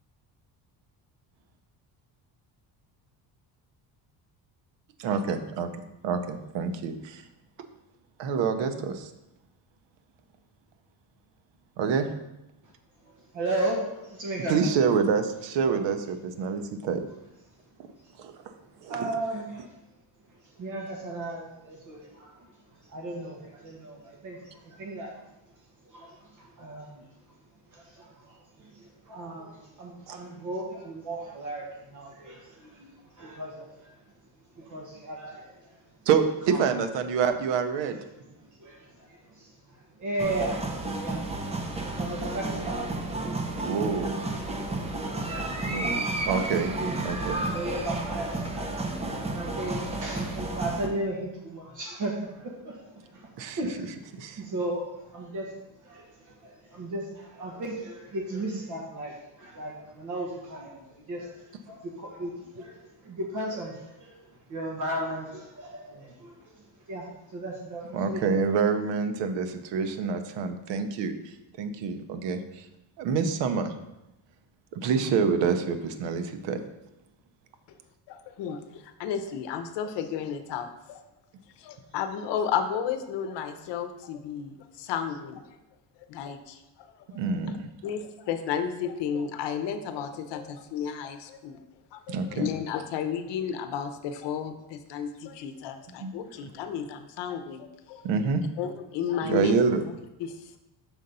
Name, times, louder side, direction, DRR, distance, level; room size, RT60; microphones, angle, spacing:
voice 1, 5.0-5.7 6.0-7.2 8.2-9.1 11.8-12.1 14.5-17.0 17.8-17.9 18.2-18.5 18.8-19.1 30.1-30.2 36.1-38.0 42.4-42.7 43.6-44.2 45.6-46.7 47.0-47.4 53.4-53.6 54.1-54.4 67.9-71.1 71.6-72.7 73.0-73.7 74.7-76.6 87.1-87.7 92.1-92.5 96.0-96.1 98.0-98.4 99.2-99.8, right 6 dB, 70° right, 8 dB, 0.8 m, -27 dB
voice 2, 13.1-14.6 18.8-19.6 20.3-22.5 22.8-25.2 25.8-27.0 27.7-34.0 34.5-35.8 36.5-36.8 37.8-44.0 44.6-46.1 46.5-47.1 47.5-49.0 49.3-55.5 55.8-64.2 64.5-68.5, right 1 dB, 45° right, -1 dB, 1.2 m, -36 dB
sound 1, 40.2-50.9, right 2 dB, 15° right, 0.5 m, -32 dB
voice 3, 78.1-81.0 81.6-85.5 86.1-87.2 87.8-91.6 91.9-98.1 98.6-99.5 99.8-100.6, left 8 dB, 70° left, 9 dB, 0.8 m, -33 dB
6.3 x 3.9 x 5.4 m, 0.93 s
cardioid pair, 165°, 44 cm